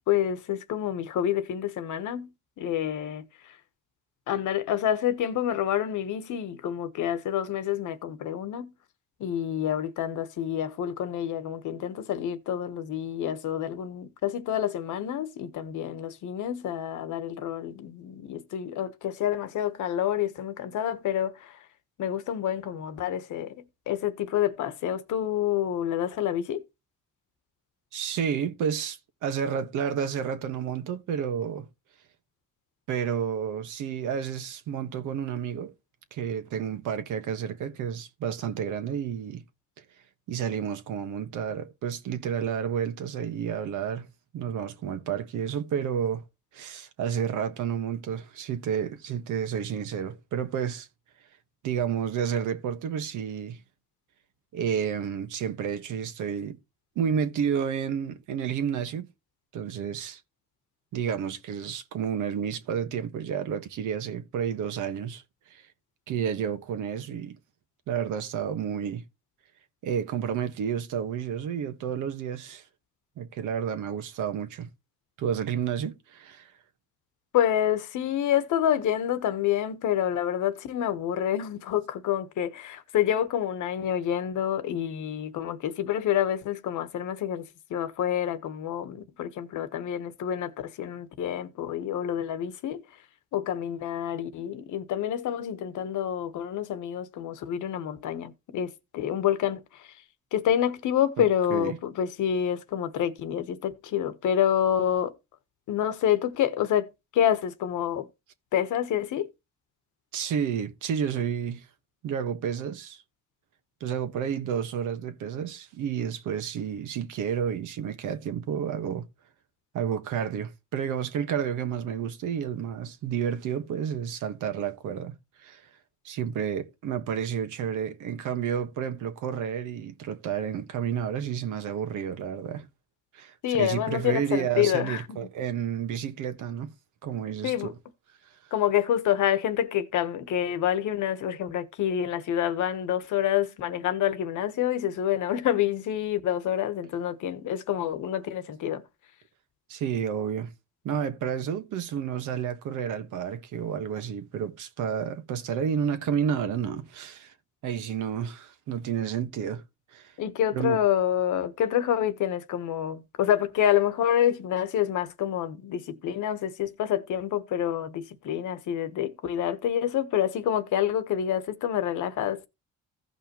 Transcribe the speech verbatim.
Pues, es como mi hobby de fin de semana, eh, andar o sea, hace tiempo me robaron mi bici y como que hace dos meses me compré una, y ahorita ando así a full con ella, como que intento salir todos los días o de algún casi todas las semanas y también los fines a dar el rol y estoy o que hacía demasiado calor y estoy muy cansada, pero me gusta un buen como dar ese ese tipo de paseos, ¿tú le das a la bici? Sí, pues hace rato, la verdad hace rato no monto, pero, pero sí, a veces monto con un amigo que tengo un parque acá cerca que es bastante grande y, y salimos como a montar, pues literal a dar vueltas ahí, a hablar, nos vamos como al parque y eso, pero hace rato no monto, si te, si te soy sincero, pero pues digamos de hacer deporte, pues sí. Em, siempre he hecho y estoy muy metido en, en el gimnasio. Entonces, digamos que es como uno de mis pasatiempos. Ya lo adquirí hace por ahí dos años que ya llevo con eso y la verdad estaba muy eh, comprometido, estaba juicioso y yo todos los días, eh, que la verdad me ha gustado mucho. ¿Tú vas al gimnasio? Pues sí, he estado yendo también, pero la verdad sí me aburre un poco, como que, o sea, llevo como un año yendo y como que sí prefiero a veces como hacer más ejercicio afuera, como por ejemplo también estuve en natación un tiempo y o lo de la bici o caminar y, y también estamos intentando con unos amigos como subir una montaña, este, un volcán que está inactivo, Ok. pero pu- pues sí es como trekking y así está chido, pero no sé, ¿tú qué? O sea, ¿qué haces? ¿Como pesas y así? Sí, sí, yo soy, yo hago pesas. Pues hago por ahí dos horas de pesas y después si, si quiero y si me queda tiempo hago, hago cardio. Pero digamos que el cardio que más me gusta y el más divertido pues es saltar la cuerda. Siempre me ha parecido chévere. En cambio, por ejemplo, correr y trotar en caminadoras sí se me hace aburrido, la verdad. O Sí, sea, sí además no tiene preferiría sentido. salir co- en bicicleta, ¿no? Como dices Sí, tú. bu- como que justo, o sea, hay gente que, cam- que va al gimnasio, por ejemplo, aquí en la ciudad van dos horas manejando al gimnasio y se suben a una bici dos horas, entonces no tiene, es como, no tiene sentido. Sí, obvio. No, eh, para eso pues uno sale a correr al parque o algo así, pero pues para estar ahí en una caminadora no, ahí sí no, no tiene sentido. ¿Y qué Pero me- otro, qué otro hobby tienes como, o sea, porque a lo mejor el gimnasio es más como disciplina, o sea, sí es pasatiempo, pero disciplina, así de, de cuidarte y eso, pero así como que algo que digas, esto me relajas.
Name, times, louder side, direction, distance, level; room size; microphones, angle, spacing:
voice 1, 0.1-2.3 2.6-3.6 4.3-8.7 9.2-21.6 22.0-23.6 23.9-26.6 77.3-87.4 87.7-92.8 93.3-99.9 100.3-105.1 105.7-108.1 108.5-109.3 133.4-135.2 137.4-137.7 138.5-148.8 160.2-172.5, left 10 dB, 80° left, 1.2 m, -28 dB
voice 2, 27.9-31.7 32.9-35.7 36.1-39.4 40.3-44.1 44.3-46.2 46.5-50.9 51.6-53.6 54.5-56.6 56.9-59.1 59.5-60.2 60.9-65.2 65.5-65.6 66.1-67.4 67.9-69.0 69.8-72.6 73.2-74.7 75.2-76.5 101.2-101.8 110.1-111.6 112.0-113.0 113.8-119.1 119.7-125.2 125.4-125.6 126.0-132.7 133.1-136.7 137.0-137.7 149.7-150.5 150.8-157.3 157.6-159.6 159.9-160.1 160.5-160.8, right 8 dB, 85° right, 1.4 m, -30 dB
15.5 x 5.5 x 3.0 m
cardioid pair, 90°, 30 cm